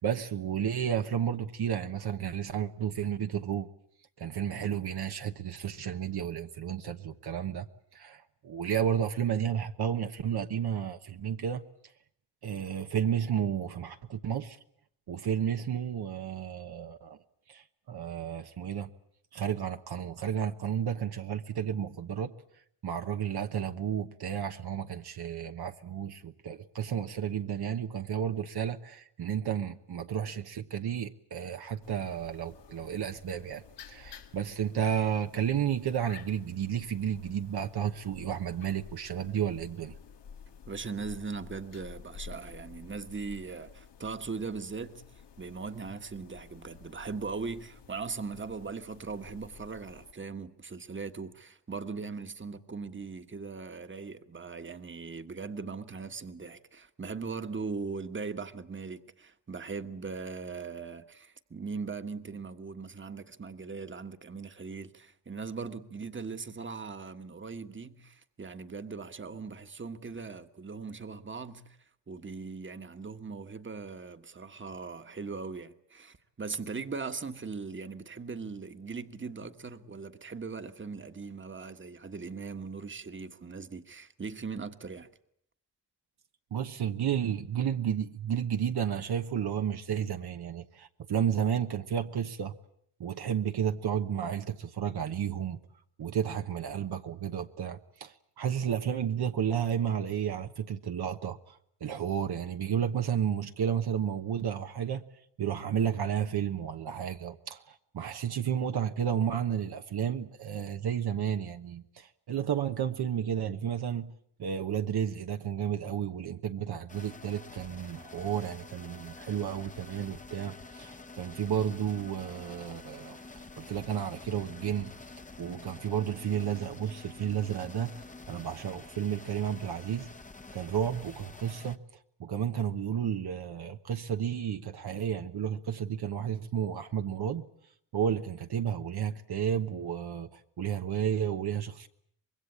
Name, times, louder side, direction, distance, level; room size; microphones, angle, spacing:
voice 1, 0.0-3.7 4.2-7.7 7.9-11.6 12.4-14.6 15.1-17.2 17.5-18.9 19.3-22.3 22.8-39.9 86.5-92.5 93.0-95.6 96.0-105.0 105.4-114.1 114.4-123.2 123.6-124.9 125.4-130.1 130.5-131.8 132.2-137.4 137.9-141.9, right 9 dB, 65° right, 1.1 m, -32 dB
sound 1, 31.8-50.1, left 7 dB, 85° left, 1.7 m, -52 dB
voice 2, 40.7-45.0 45.4-71.8 72.1-85.1, right 4 dB, 30° right, 1.5 m, -39 dB
sound 2, 116.9-131.8, left 3 dB, 20° left, 1.0 m, -48 dB
25.0 x 21.0 x 8.6 m
cardioid pair, 85°, 41 cm